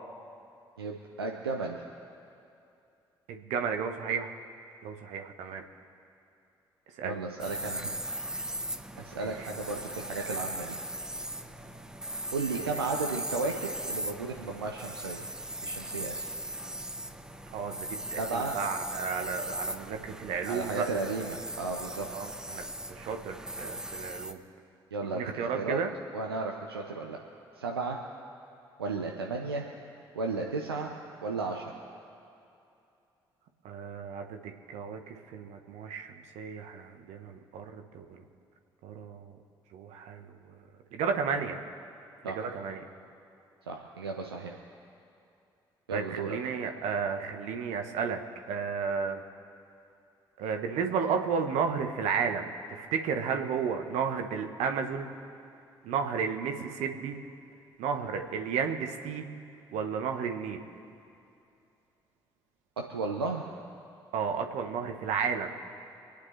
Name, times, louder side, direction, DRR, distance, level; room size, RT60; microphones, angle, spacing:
voice 1, 0.8-1.8 7.0-8.0 9.0-10.8 12.3-15.2 15.6-16.3 18.2-18.6 20.5-22.1 24.9-25.8 26.1-27.2 27.5-28.0 28.8-29.7 30.1-30.9 31.2-31.7 42.2-42.4 43.7-44.6 45.9-46.4 62.9-63.5, right 3 dB, 85° right, 1 dB, 0.8 m, -34 dB
voice 2, 3.3-4.3 4.8-5.6 7.0-7.2 9.2-9.3 12.5-12.7 17.5-20.8 22.1-22.6 22.9-24.4 25.1-25.9 33.6-38.2 38.8-39.4 39.7-40.3 40.9-41.6 42.2-42.8 45.9-48.2 48.5-49.2 50.4-55.1 55.8-57.1 57.8-59.3 59.7-60.6 64.1-65.5, right 6 dB, 65° right, 5 dB, 1.4 m, -33 dB
sound 1, 7.4-24.3, right 1 dB, 5° right, 1.2 m, -38 dB
26.0 x 10.0 x 3.4 m, 2.6 s
figure-of-eight pair, 40°, 13 cm